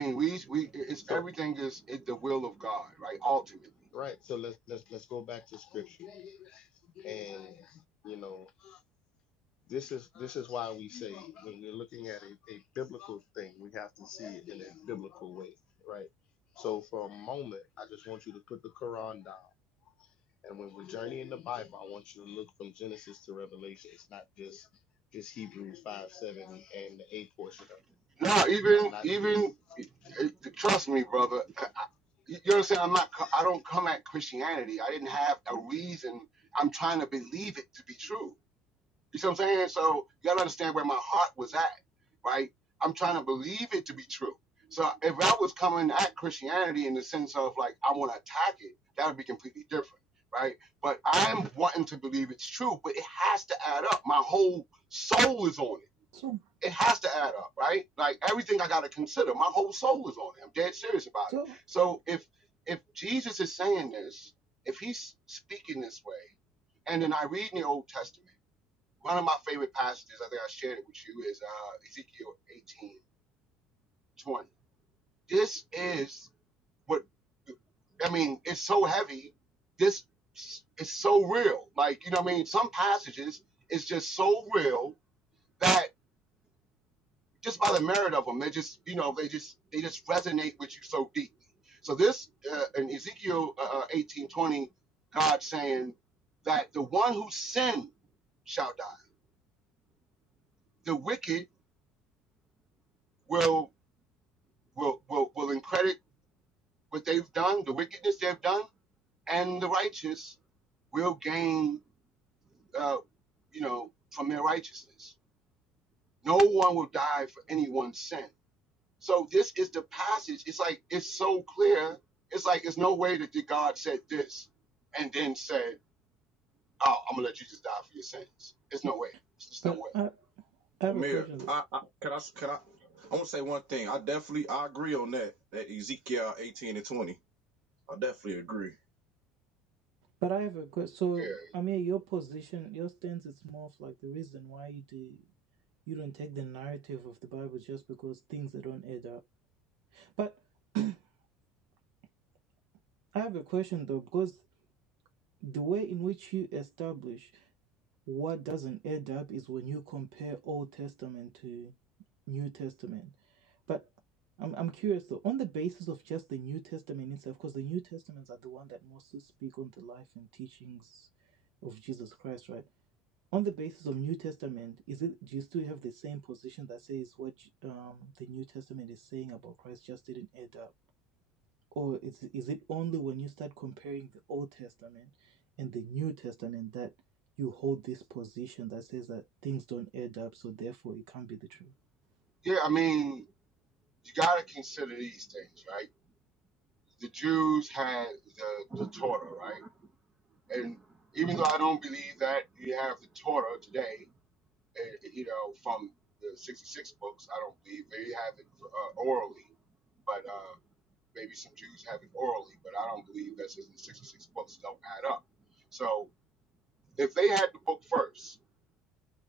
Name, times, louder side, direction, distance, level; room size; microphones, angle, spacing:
voice 1, 0.0-3.7 28.2-31.9 32.3-36.3 36.5-38.3 39.1-41.8 42.2-42.5 42.8-44.3 44.7-49.9 50.3-50.5 50.8-54.6 54.9-55.8 56.6-61.3 61.7-62.2 62.7-64.3 64.7-66.3 66.9-68.1 69.0-73.0 74.3-74.4 75.3-76.3 76.9-77.0 78.0-79.3 79.8-80.0 80.4-83.4 83.7-84.9 85.6-85.9 87.4-91.3 91.7-94.7 95.1-95.9 96.5-97.9 98.5-99.0 100.9-101.4 103.3-103.7 104.8-106.0 106.9-108.7 109.3-110.3 110.9-111.8 112.7-113.0 113.5-115.1 116.2-118.3 119.0-122.0 122.3-124.4 124.9-125.8 126.8-129.1 129.4-129.9 141.2-141.4 192.4-193.2 194.1-195.9 197.0-199.7 200.5-200.8 201.1-204.0 204.8-205.9 206.2-208.3 208.7-209.3 210.1-210.6 211.2-215.2 215.7-216.1 217.0-218.4, right 4 dB, 15° right, 0.4 m, -30 dB
voice 2, 3.9-6.7 7.0-8.8 9.7-15.5 15.8-16.1 16.6-19.5 20.4-24.7 25.1-27.8 28.7-29.4 29.7-30.1 33.2-33.4, left 9 dB, 40° left, 0.7 m, -42 dB
voice 3, 129.6-130.2 130.8-131.5 140.2-145.2 145.9-149.2 149.9-150.4 150.7-151.0 153.1-154.4 155.4-157.5 158.1-161.7 162.3-163.1 163.7-163.9 164.4-171.1 171.6-172.6 173.3-180.7 181.8-186.9 187.4-191.7, right 7 dB, 90° right, 0.6 m, -37 dB
voice 4, 130.9-137.2 137.9-138.8, right 2 dB, 60° right, 1.3 m, -35 dB
3.3 x 2.4 x 2.3 m
cardioid pair, 165°, 3 cm